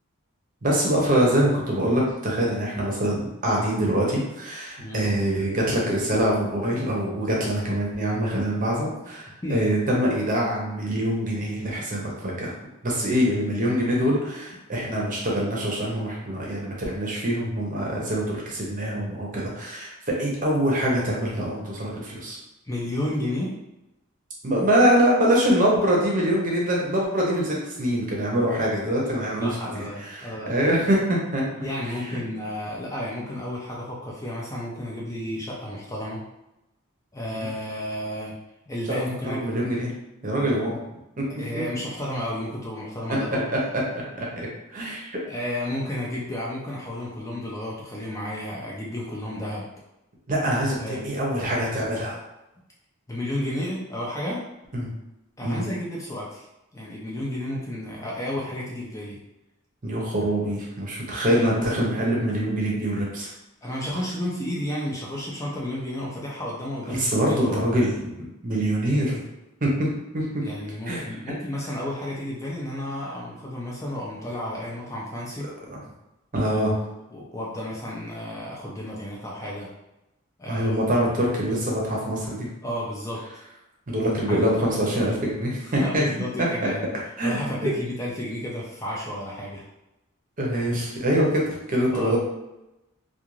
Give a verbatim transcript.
بس بقى فزي ما كنت بقول لك، تخيل ان احنا مثلا قاعدين دلوقتي، مم. آه، جات لك رسالة على الموبايل او جات لنا كمان، يا عم خلينا نبعزق. آه، تم ايداع مليون جنيه لحسابك فجأة. بس ايه المليون جنيه دول؟ احنا ما اشتغلناش عشانهم، احنا يعني ما تعبناش فيهم، هم زي ما تقول كسبناهم او كده. فايه اول حاجة تعملها اول ما توصلك الفلوس؟ مليون جنيه؟ ما ما- لا بلاش النبرة دي، مليون جنيه ده النبرة دي من ست سنين كانوا يعملوا حاجة، دلوقتي ما يعملوش كتير. لا آه يعني ممكن آه لا يعني ممكن اول حاجه افكر فيها مثلا ممكن اجيب لي شقه محترمه. آه الباقي شقة ممكن محترمة بمليون أ- جنيه يا راجل يا ماما. هي مش محترمه قوي، ممكن تبقى محترمه الاول. آه ممكن اجيب ممكن احولهم كلهم دولارات واخليهم معايا اجيب بيهم كلهم ذهب. لا انا عايزك ت- آه ايه اول حاجه هتعملها؟ بمليون جنيه اول حاجه مم. آه مم. هنزل اجيب لبس واكل. يعني بمليون جنيه ممكن آه اول حاجه تيجي في بالي. يا خرابي، مش متخيل انك داخل محل بمليون جنيه تجيب لبس. انا مش هخش بيهم في ايدي، يعني مش هخش بشنطه مليون جنيه اقوم فاتحها قدامه واديهم بس برضه انت فلوسه. راجل مليونير. يعني ممكن ممكن مثلا اول حاجه تيجي في بالي ان انا اقوم واخدهم مثلا واقوم طالع على اي مطعم فانسي. اه. و- وابدا مثلا آه، اخد دينر هناك او حاجه. اه ايوه المطاعم ممكن. التركي اللي لسه فاتحه في مصر دي، اه بالظبط. دول لك البيضه ب خمسة وعشرين ألف جنيه. بالظبط كده يعني. اروح افرتك لي مية الف جنيه كده في عشوة ولا حاجه. ماشي، ايوه كده كده انت اه. ضغطت.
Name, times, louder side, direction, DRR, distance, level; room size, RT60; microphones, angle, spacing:
voice 1, 0.6-12.5 12.8-22.4 24.4-31.6 32.1-32.2 37.3-37.5 38.9-39.9 40.2-40.8 41.2-41.3 41.5-41.6 43.1-43.2 44.2-44.5 44.7-45.2 50.3-52.2 54.7-54.9 55.4-55.6 59.8-63.3 66.9-68.1 68.4-69.2 69.6-70.4 70.9-71.0 75.7-75.8 76.3-76.7 80.5-82.4 83.9-86.0 86.4-86.5 87.2-87.7 90.4-92.2, equal, 40° right, -3 dB, 0.6 m, -24 dB
voice 2, 4.8-5.1 9.4-9.7 13.1-13.2 22.7-23.5 29.4-30.5 31.6-36.2 37.1-38.3 38.7-39.5 41.4-43.4 45.3-49.7 50.8-51.0 53.1-54.4 55.4-56.5 56.7-59.2 63.6-67.7 70.4-75.5 76.5-76.6 77.1-79.7 80.4-80.7 82.6-83.2 84.3-84.6 85.6-86.9 87.2-89.6 91.9-92.2, left 1 dB, 15° left, -4 dB, 0.3 m, -32 dB
2.4 x 2.3 x 3.0 m, 0.93 s
head